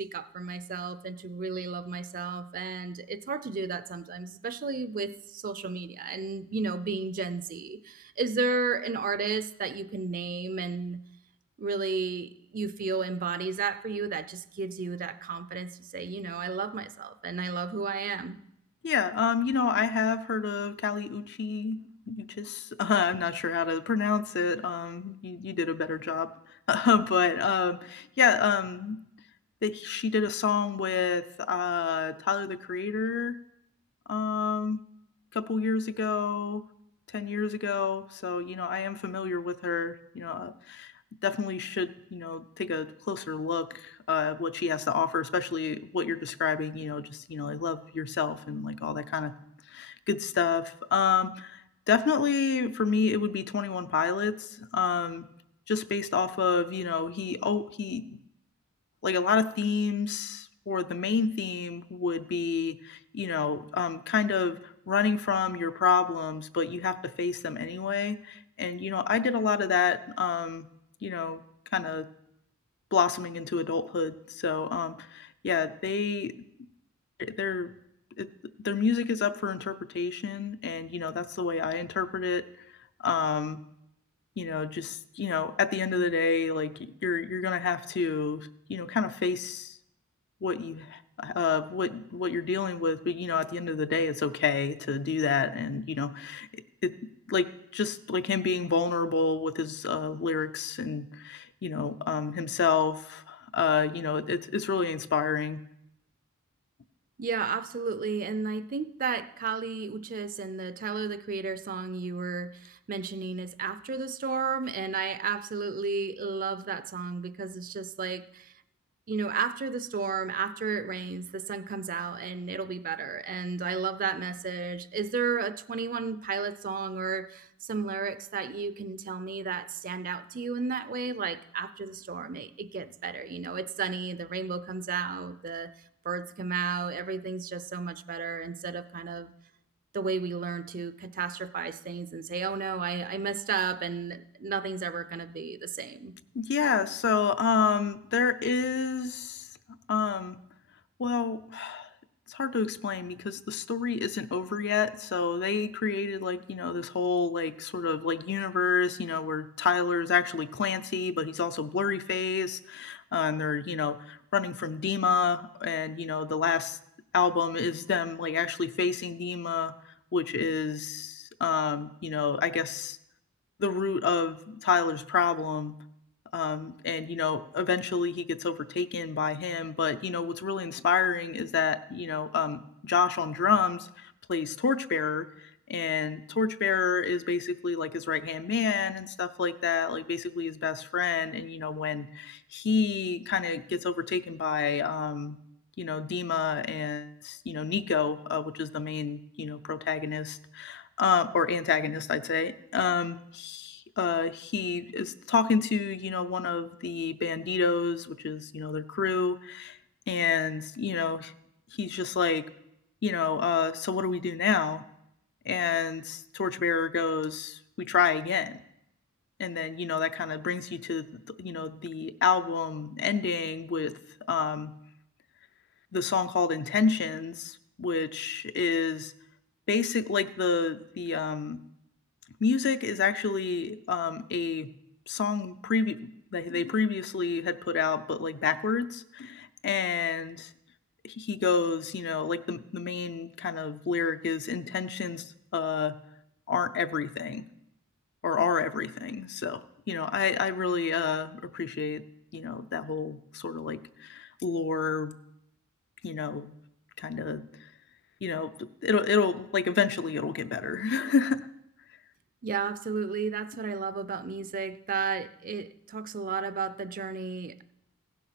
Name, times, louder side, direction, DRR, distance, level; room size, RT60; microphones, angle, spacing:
voice 1, 0.0-11.0 11.6-18.4 107.2-118.5 119.1-135.7 136.0-139.3 139.9-146.1 262.4-267.6, right 5 dB, 40° right, 14 dB, 0.5 m, -33 dB
voice 2, 18.8-21.8 22.1-26.3 26.7-29.0 29.6-33.4 34.1-34.8 35.3-36.6 37.1-40.9 41.2-49.3 49.7-51.6 51.9-55.3 55.7-58.2 59.0-70.7 71.0-71.4 71.7-72.1 72.9-76.3 77.2-77.7 78.2-78.3 78.6-82.5 83.0-83.6 84.4-89.8 90.4-96.9 97.3-105.6 146.3-149.5 149.9-150.4 151.0-151.9 152.3-166.8 167.1-169.7 170.1-173.0 173.6-175.7 176.3-185.3 185.7-195.4 195.8-209.8 210.1-211.3 211.8-212.5 213.0-214.8 215.5-218.6 219.4-221.1 221.4-223.9 224.3-224.7 225.9-229.1 229.7-231.6 232.4-234.7 235.1-240.5 241.0-246.0 246.5-247.4 248.2-252.0 252.3-255.1 256.0-256.5 257.0-257.4 258.2-261.5, left 6 dB, 55° left, 12 dB, 0.5 m, -29 dB
16.0 x 6.9 x 5.8 m, 0.79 s
head